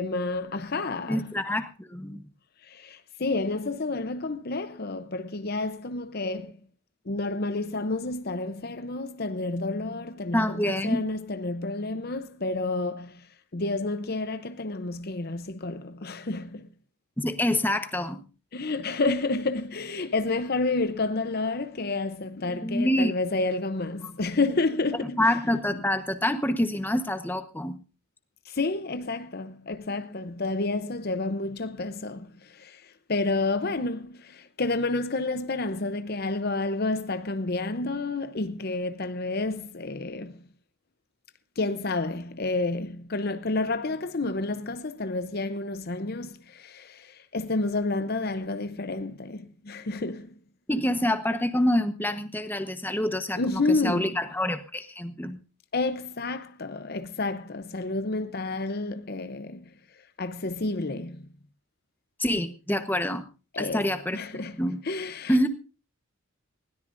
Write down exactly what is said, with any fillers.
tema, ajá. Exacto. Sí, en eso se vuelve complejo, porque ya es como que normalizamos estar enfermos, tener dolor, tener También. contracciones, tener problemas, pero Dios no quiera que tengamos que ir al psicólogo. Sí, exacto. Es mejor vivir con dolor que aceptar que tal Sí, vez hay algo más. exacto, total, total, porque si no estás loco. Sí, exacto, exacto. Todavía eso lleva mucho peso. Pero bueno, quedémonos con la esperanza de que algo, algo está cambiando y que tal vez, eh, quién sabe, eh, con lo, con lo rápido que se mueven las cosas, tal vez ya en unos años estemos hablando de algo diferente. Y que sea parte como de un plan integral de salud, o sea, como que sea Ujú. obligatorio, por ejemplo. Exacto, exacto. Salud mental eh, accesible. Sí, de acuerdo. Es. Estaría perfecto.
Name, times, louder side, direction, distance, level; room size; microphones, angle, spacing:
voice 1, 0.0-1.3 2.6-6.6 7.0-16.7 18.5-25.2 25.7-25.8 28.4-40.4 41.6-50.3 53.4-54.2 55.7-61.3 63.5-65.5, left 3 dB, 45° left, 0.8 m, -30 dB
voice 2, 1.1-2.3 10.3-11.0 17.2-18.2 22.6-23.1 25.2-27.8 50.7-55.4 62.2-63.3 63.6-64.2 64.6-64.8 65.3-65.5, left 1 dB, 10° left, 1.1 m, -26 dB
20.5 x 17.0 x 2.6 m
head